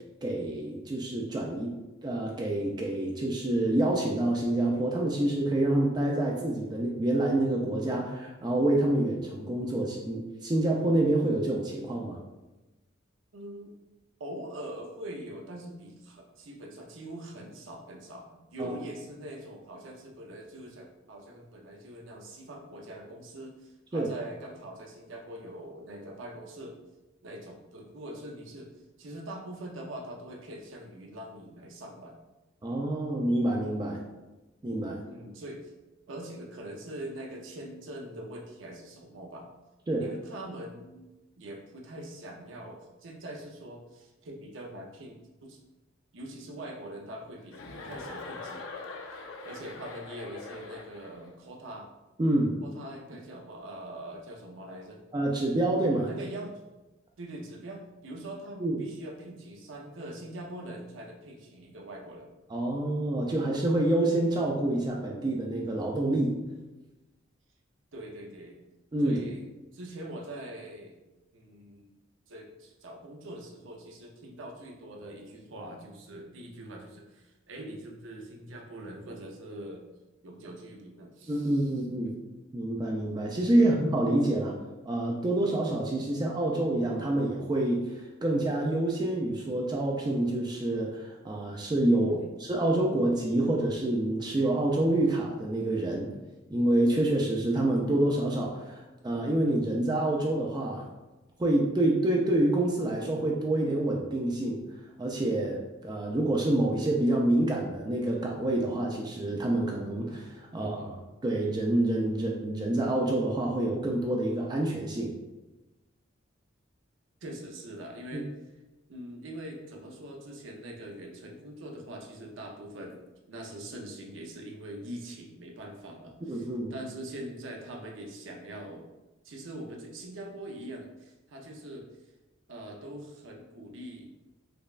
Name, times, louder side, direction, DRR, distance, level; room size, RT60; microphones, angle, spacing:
voice 1, 0.2-1.7 2.0-12.2 18.6-18.8 23.9-24.1 32.6-34.0 34.6-35.0 39.9-40.1 52.2-52.6 55.1-56.1 58.6-58.8 62.5-66.3 68.9-69.2 81.3-82.1 82.5-84.5 84.9-96.1 96.5-100.8 101.4-104.6 105.0-110.9 111.2-115.1 118.1-118.2 126.3-126.7, right 1 dB, 20° right, -1 dB, 0.3 m, -27 dB
voice 2, 13.3-13.7 14.2-26.8 27.2-32.2 35.0-35.7 36.1-39.5 40.0-41.1 41.4-45.6 46.1-48.6 49.4-51.9 52.6-55.0 55.9-56.6 57.2-62.3 67.9-68.6 69.0-69.4 69.7-71.0 71.3-72.0 72.3-79.8 80.2-82.0 83.6-83.7 92.1-92.3 110.6-110.9 117.2-118.3 118.9-123.0 123.3-128.9 129.2-131.8 132.5-134.1, right 1 dB, 75° right, 1 dB, 0.6 m, -43 dB
Chuckle chortle, 47.5-51.3, left 3 dB, 85° left, 0.4 m, -42 dB
5.0 x 2.2 x 2.4 m, 1.1 s
head